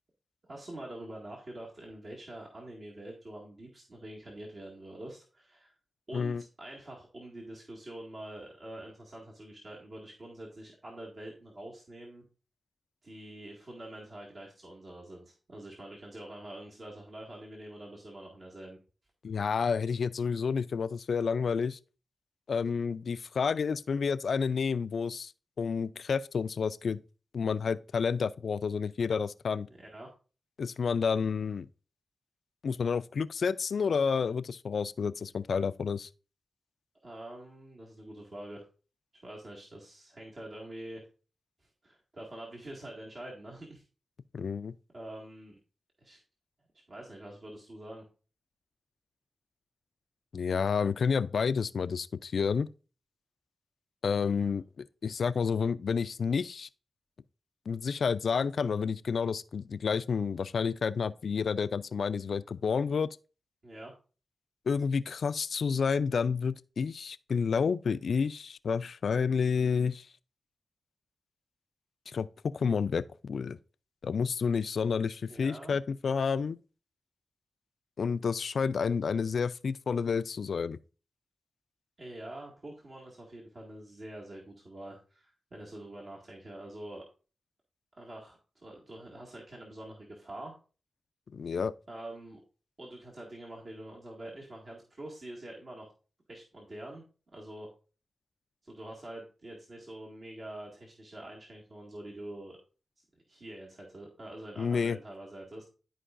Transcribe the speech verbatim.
Hast du mal darüber nachgedacht, in welcher Anime-Welt du am liebsten reinkarniert werden würdest? Und Mhm. einfach, um die Diskussion mal äh, interessanter zu gestalten, würde ich grundsätzlich alle Welten rausnehmen, die fundamental gleich zu unserer sind. Also ich meine, du kannst ja auch einfach irgendein Slice of Life Anime nehmen und dann bist du immer noch in derselben. Ja, hätte ich jetzt sowieso nicht gemacht, das wäre ja langweilig. Ähm, die Frage ist, wenn wir jetzt eine nehmen, wo es um Kräfte und sowas geht, wo man halt Talent dafür braucht, also nicht jeder das kann, Ja. ist man dann, muss man dann auf Glück setzen oder wird das vorausgesetzt, dass man Teil davon ist? Ähm, das ist eine gute Frage. Ich weiß nicht, das hängt halt irgendwie davon ab, wie wir es halt entscheiden, ne? Mhm. Ähm, ich, ich weiß nicht, was würdest du sagen? Ja, wir können ja beides mal diskutieren. Ähm, ich sag mal so, wenn, wenn ich es nicht mit Sicherheit sagen kann, oder wenn ich genau das, die gleichen Wahrscheinlichkeiten habe, wie jeder, der ganz normal in diese Welt geboren wird, Ja. irgendwie krass zu sein, dann würde ich, glaube ich, wahrscheinlich, ich glaube, Pokémon wäre cool. Da musst du nicht sonderlich viel Ja. Fähigkeiten für haben. Und das scheint ein, eine sehr friedvolle Welt zu sein. Ja, Pokémon ist auf jeden Fall eine sehr, sehr gute Wahl, wenn ich so drüber nachdenke. Also einfach, du, du hast halt keine besondere Gefahr. Ja, Ähm, und du kannst halt Dinge machen, die du in unserer Welt nicht machen kannst. Plus, sie ist ja immer noch recht modern. Also, so du hast halt jetzt nicht so mega technische Einschränkungen und so, die du hier jetzt hättest, also in anderen Welten nee. teilweise hättest.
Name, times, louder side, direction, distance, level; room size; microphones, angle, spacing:
voice 1, 0.5-5.7 6.1-12.2 13.0-18.8 29.7-30.1 37.0-38.6 39.2-41.1 41.8-43.8 44.9-45.6 46.0-46.2 46.9-48.0 54.2-54.4 63.6-63.9 75.3-75.8 82.0-87.0 88.0-90.6 91.9-92.4 92.8-95.9 96.3-97.0 97.3-97.7 98.6-102.6 103.3-105.6, right 1 dB, 55° right, 1.9 m, -45 dB
voice 2, 19.2-21.8 22.5-25.3 25.6-27.0 27.3-29.7 30.6-31.7 32.6-36.1 44.3-44.7 50.3-52.7 54.0-54.6 55.0-56.7 57.7-63.1 64.7-70.1 72.1-73.6 74.0-76.6 78.0-80.8 91.3-91.7 104.6-105.0, left 6 dB, 75° left, 0.3 m, -30 dB
12.5 x 4.6 x 2.5 m
cardioid pair, 55°, 0 cm